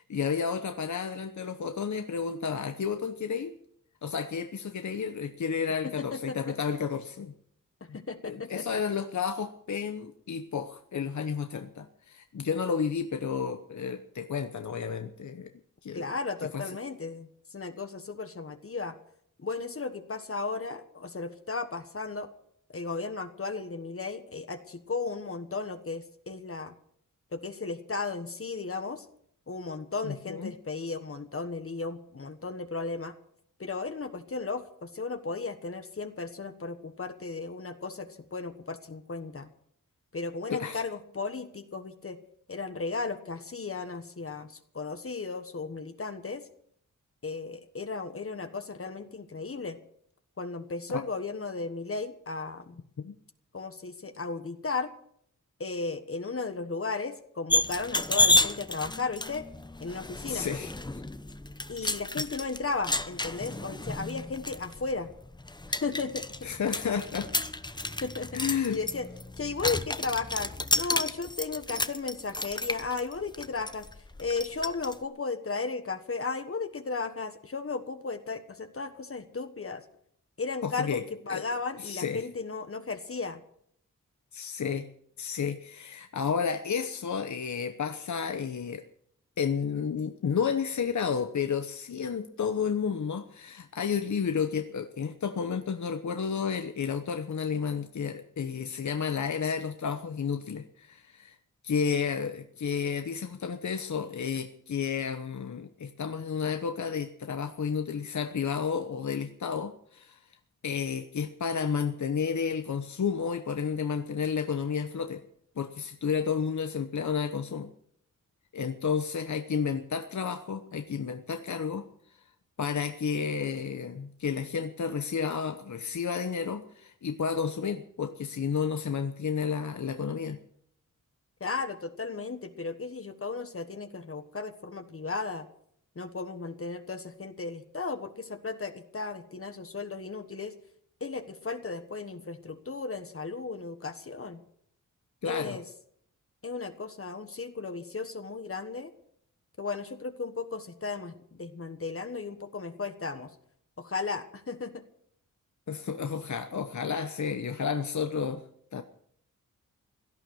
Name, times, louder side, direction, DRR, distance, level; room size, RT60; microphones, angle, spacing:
voice 1, 0.0-3.5 4.0-7.3 7.9-8.0 8.2-15.5 15.8-16.1 16.5-16.6 30.0-30.5 40.5-40.8 50.9-51.0 53.0-53.1 60.3-60.7 61.8-62.2 66.4-67.3 68.3-68.8 80.6-81.0 81.3-81.4 81.8-82.2 84.3-84.9 85.2-88.8 89.4-101.3 101.6-110.2 110.6-115.2 115.6-117.7 118.5-121.9 122.6-130.4 145.2-145.6 155.7-158.4 158.7-158.8, left 6 dB, 60° left, 8 dB, 1.0 m, -31 dB
voice 2, 5.8-6.6 7.9-8.7 15.9-19.0 19.4-22.3 22.7-26.7 27.3-29.0 29.5-33.2 33.6-39.5 40.1-42.2 42.5-46.4 47.2-49.8 50.4-52.8 53.5-54.9 55.6-59.5 59.8-60.5 61.7-65.1 65.7-66.5 68.0-68.4 68.7-69.1 69.4-73.9 74.2-79.8 80.4-81.0 81.2-83.4 131.4-135.5 135.9-140.5 141.0-144.4 145.2-145.6 146.4-148.9 149.6-153.3 153.8-154.8, left 4 dB, 45° left, 8 dB, 1.3 m, -35 dB
sound 1, 57.5-74.9, left 2 dB, 15° left, 0.9 m, -31 dB
17.0 x 12.5 x 6.3 m, 0.67 s
wide cardioid pair, 95°, 32 cm